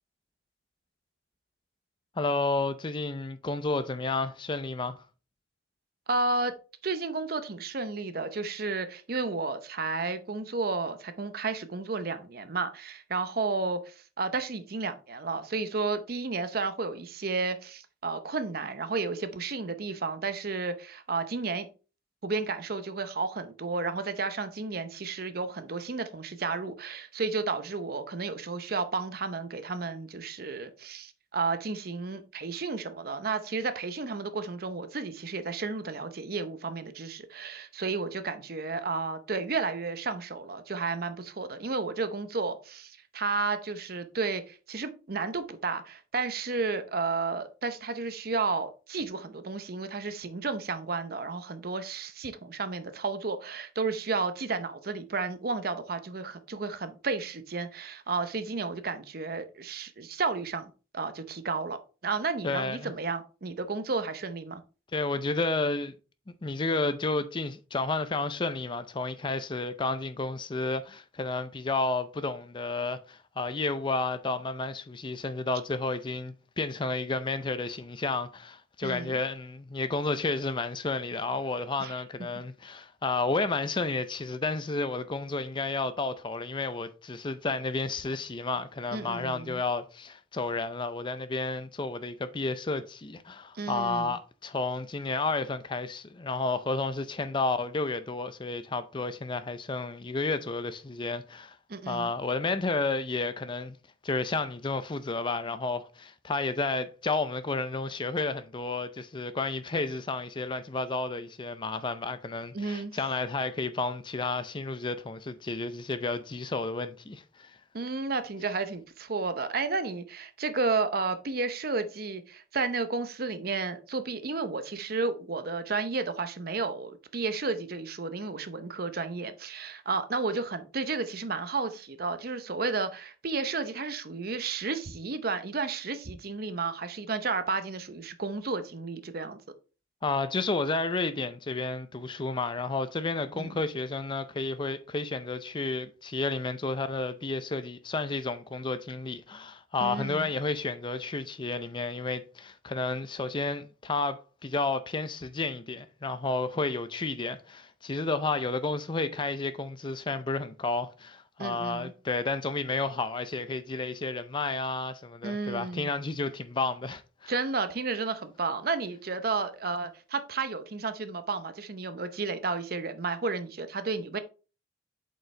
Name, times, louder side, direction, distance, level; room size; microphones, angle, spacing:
voice 1, 2.2-5.0 62.4-62.9 64.9-66.0 66.3-101.6 101.9-103.8 104.0-117.6 140.0-167.3, left 3 dB, 25° left, 0.5 m, -31 dB
voice 2, 6.1-6.5 6.8-21.7 22.2-64.6 78.8-79.1 81.8-82.0 88.9-89.6 93.5-94.1 101.7-102.1 112.5-113.0 117.7-139.4 143.3-143.6 149.8-150.3 161.4-161.9 165.2-165.9 167.3-174.2, right 4 dB, 55° right, 0.7 m, -32 dB
7.6 x 5.3 x 3.3 m
head